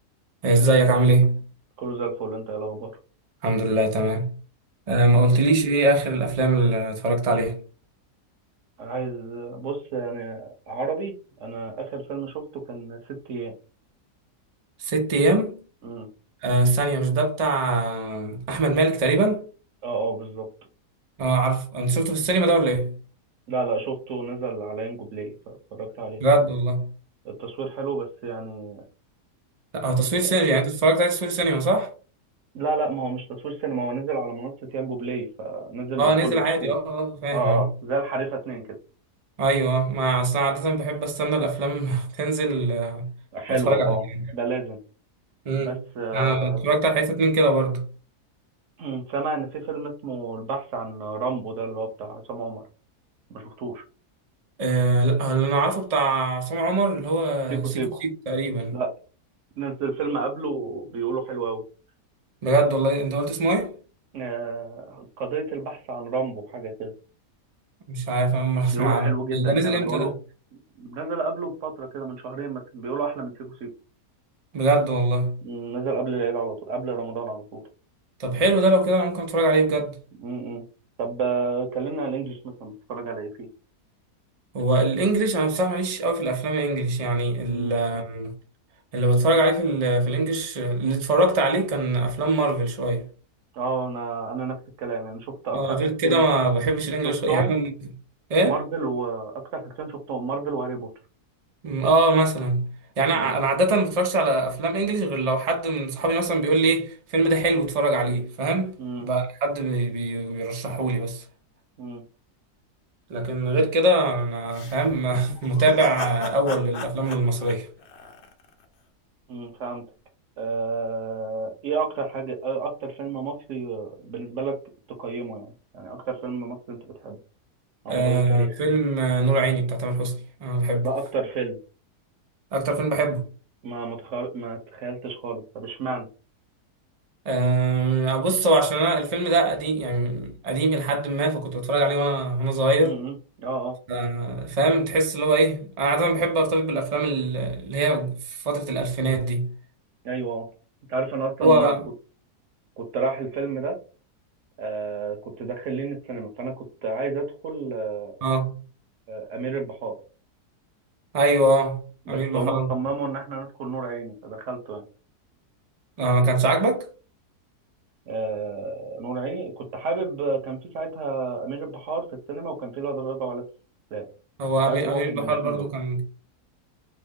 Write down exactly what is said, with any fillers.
ازيك عامل ايه؟ كله زي الفل، انت ايه الاخبار؟ الحمد لله تمام. آه، ما قلتليش ايه اخر الافلام اللي اتفرجت عليها؟ عايز. بص يعني عربي، انا اخر فيلم شفته كان ست ايام. ست ايام. امم آه ثانية، مش ده بتاع آه، احمد مالك تقريبا؟ اه اه بالظبط. اه عارف، انت شفته في السينما ده ولا ايه؟ لا لا، شفته نزل على ينجو بلاي فاتفرجت عليه. بجد والله. التصوير حلو بس يعني. لا هو تصوير سينما، يعني انت اتفرجت عليه تصوير سينما صح؟ لا لا، ما هو مش تصوير سينما، هو نزل على منصة يانجو بلاي فنزل اه نزل بفول اتش عادي، اه دي. اه اه فاهم اه. زي الحريفة اتنين كده. ايوه آه، ما اصل أنا عادة بحب استنى الافلام تنزل آه، حلوة واتفرج اه، عليها. ده لازم. امم بس انا آه. اتفرجت على حته اتنين كده برضه. مم، سامع ان في فيلم اسمه البحث عن رامبو، ده اللي هو بتاع عصام عمر. ما شفتوش. آه لا، اللي انا عارفه بتاع عصام عمر اللي هو سيكو سيكو سيكو. سيكو تقريبا. لا، نزل فيلم قبله بيقولوا حلو قوي. بجد والله، انت قلت اسمه ايه؟ آه، قضية البحث عن رامبو حاجة كده. مش عارف، انا ما اسمع بيقولوا عنه. حلو جدا ده نزل يعني، امتى بيقولوا. ده؟ نزل قبله بفترة كده من شهرين، بس بيقولوا أحلى من سيكو سيكو. بجد والله. مم، نزل قبل العيد على طول، قبل رمضان على طول. طب حلو ده، لو كده ممكن اتفرج عليه بجد. مم. طب آه، كلمنا عن الإنجليش مثلا، بتتفرج على إيه فيه؟ هو الانجليش انا بصراحه ماليش قوي في الافلام الانجليش، يعني ال- مم. اللي بتفرج عليه في ال- في الانجليش اللي اتفرجت عليه كان افلام مارفل شويه. اه، أنا أنا نفس الكلام يعني، شفت اه أكتر غير كده حاجتين ما بحبش الانجليش شفتهم. يعني. ايه؟ مارفل، وأكتر حاجتين شفتهم مارفل وهاري بوتر. اه مثلا. يعني انا مم. أنا عاده ما بتفرجش على افلام انجليش غير لو حد من صحابي مثلا بيقول لي إيه، الفيلم ده حلو اتفرج عليه، فاهم مم. بقى حد بي بي بيرشحه لي بس. مم. لكن غير كده انا فاهم متابع اول للافلام المصريه. مم. فهمت. آه، ايه اكتر حاجة، آه، اكتر فيلم مصري آه، بالنسبة لك تقيمه يعني يعني اكتر فيلم مصري انت بتحبه على مدار آه التاريخ؟ فيلم آه، نور عيني بتاع تامر حسني انا بحبه. ده اكتر فيلم. اكتر فيلم بحبه. ما متخيل ما تخيلتش خالص، طب اشمعنى؟ آه بص، هو عشان انا الفيلم ده قديم، يعني قديم لحد ما، فكنت بتفرج عليه وانا وانا صغير. امم اه اه. آه، فاهم، تحس اللي هو ايه، انا عاده بحب ارتبط بالافلام اللي هي في فتره الالفينات دي. ايوه، انت عارف انا اصلا هو كنت كنت رايح الفيلم ده. آه، كنت داخلين السينما، فانا كنت عايز ادخل آه اه آه، امير البحار. ايوه بس امير هما بحار. صمموا ان احنا ندخل نور عيني فدخلته يعني. آه ما كانش عاجبك؟ آه، نور عيني كنت حابب، كان في ساعتها أمير البحار في السينما، وكان في لا تراجع ولا استسلام. هو كنت عايز أمير أمير أروح بحار الاتنين برضو دول. كان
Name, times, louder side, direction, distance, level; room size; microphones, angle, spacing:
voice 1, 0.4-1.4 3.4-4.4 4.9-7.6 14.8-15.6 16.4-19.4 21.2-22.9 26.2-26.9 29.7-31.9 36.0-37.6 39.4-43.1 43.5-44.2 45.5-45.8 46.1-47.8 54.6-58.8 62.4-63.7 67.9-70.1 74.5-75.4 78.2-79.9 84.5-88.3 88.9-93.1 95.5-97.7 98.3-98.6 101.6-102.7 103.0-108.7 109.0-111.2 113.1-117.7 127.9-130.9 132.5-133.3 137.3-143.0 143.9-149.5 151.4-151.9 158.2-158.6 161.1-162.7 166.0-166.9 174.4-176.0, right 2 dB, 80° right, 0.3 m, -22 dB
voice 2, 1.8-2.9 5.3-5.4 8.8-13.5 15.8-16.1 19.8-20.5 23.5-26.2 27.2-28.8 30.2-30.3 32.5-36.7 37.3-38.8 43.3-44.0 44.3-44.8 45.5-46.6 48.8-52.6 53.3-53.8 57.5-58.0 58.7-58.9 59.6-61.6 64.1-66.9 68.7-70.1 70.8-73.7 75.4-77.6 80.2-80.6 81.0-83.5 87.5-87.7 93.5-96.2 97.0-97.5 98.4-100.9 103.1-103.3 108.8-109.1 111.8-112.0 119.3-119.8 120.4-124.6 124.9-127.2 127.8-128.6 130.8-131.6 133.6-136.0 142.8-143.8 150.0-150.5 150.9-151.7 152.8-153.8 154.6-158.3 159.1-160.0 162.1-164.8 168.1-173.4 173.9-174.1 174.6-175.7, right 4 dB, 60° right, 0.9 m, -30 dB
sound 1, 114.5-118.6, left 3 dB, 60° left, 0.7 m, -36 dB
3.0 x 2.2 x 3.5 m
omnidirectional pair, 1.7 m